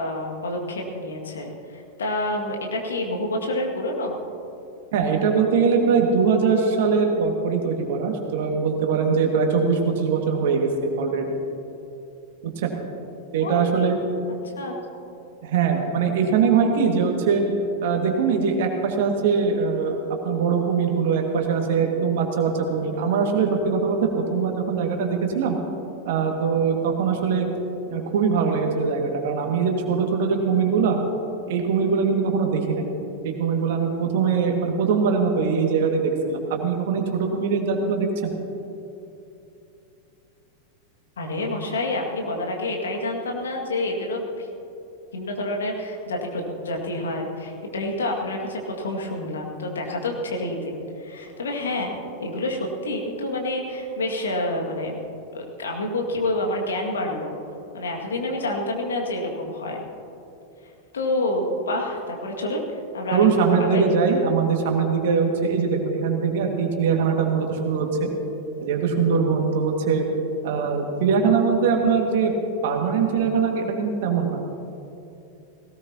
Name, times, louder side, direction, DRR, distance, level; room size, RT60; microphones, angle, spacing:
voice 1, 0.0-4.2 13.4-13.8 14.6-15.1 41.2-44.5 45.1-51.9 52.2-55.0 55.3-57.4 57.7-59.8 60.9-62.6 62.9-63.8, left 1 dB, 65° left, 0 dB, 2.1 m, -28 dB
voice 2, 4.9-11.3 12.6-12.7 13.3-14.0 15.4-17.4 17.8-20.0 20.2-25.6 26.1-27.5 27.9-31.0 31.5-32.9 33.2-38.3 63.1-68.1 68.6-70.0 70.4-72.3 72.6-74.4, right 5 dB, 55° right, 2 dB, 2.0 m, -22 dB
19.0 x 18.0 x 2.9 m, 2.8 s
figure-of-eight pair, 90°, 0 cm